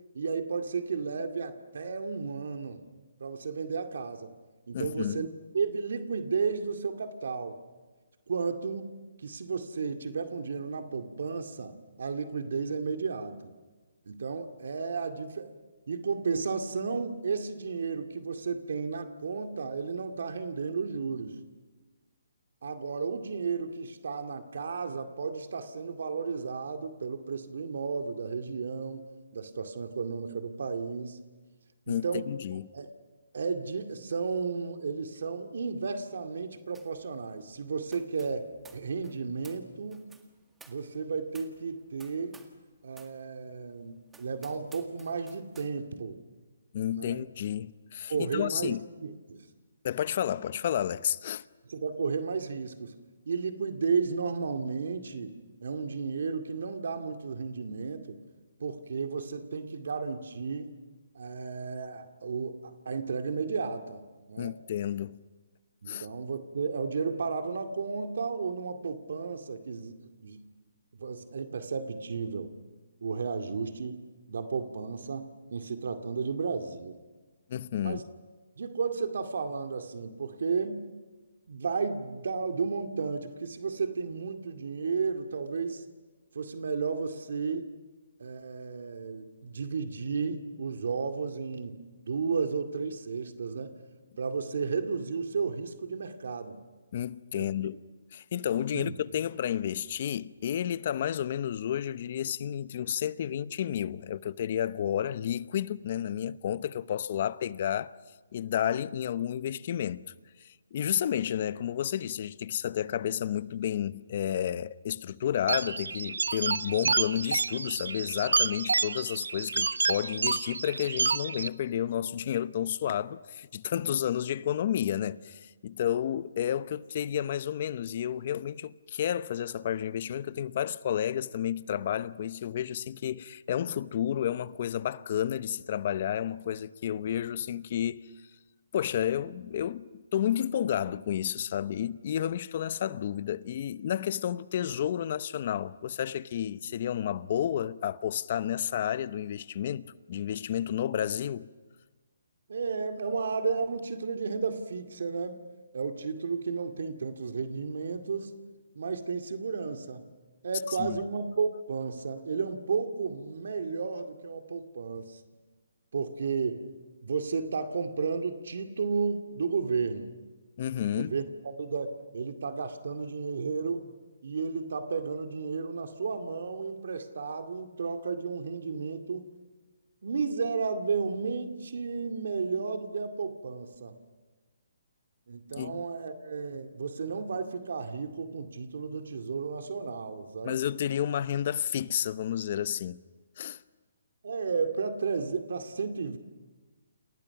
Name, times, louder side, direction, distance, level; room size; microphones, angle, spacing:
voice 1, 0.1-2.8 3.2-4.3 4.7-5.3 5.5-7.6 8.3-13.5 14.1-15.5 15.9-21.4 22.6-29.1 29.3-31.2 31.9-32.3 32.7-32.9 33.3-40.0 40.7-42.4 42.8-46.2 46.9-47.2 48.1-49.5 51.7-53.0 53.3-55.3 55.6-58.2 58.6-60.7 61.1-64.0 64.3-64.6 65.8-70.4 70.9-72.5 73.0-77.0 77.8-78.0 78.6-80.8 81.5-85.8 86.3-87.7 88.2-91.8 92.1-93.8 94.2-96.6 97.4-97.5 98.7-98.9 152.5-155.4 155.7-158.3 158.7-160.1 160.4-165.2 165.9-166.7 167.0-170.1 170.9-173.8 174.2-179.3 180.0-184.0 185.3-190.6 194.2-196.2, right 5 dB, 70° right, 2.2 m, -33 dB
voice 2, 4.7-5.3 31.9-32.7 46.7-48.8 49.8-51.4 64.4-65.2 65.9-66.1 77.5-78.0 96.9-97.7 98.1-107.9 108.3-110.1 110.4-138.0 138.7-151.5 160.7-161.0 170.6-171.2 185.6-185.8 190.4-193.0 193.4-193.6, left 10 dB, 45° left, 0.8 m, -31 dB
sound 1, 36.7-37.0 37.3-42.6 42.9-43.2 43.6-43.7 44.1-45.7, right 4 dB, 5° right, 1.9 m, -57 dB
sound 2, 115.5-121.5, right 4 dB, 85° right, 0.9 m, -29 dB
30.0 x 28.5 x 5.9 m
hypercardioid pair, 160°, 0 cm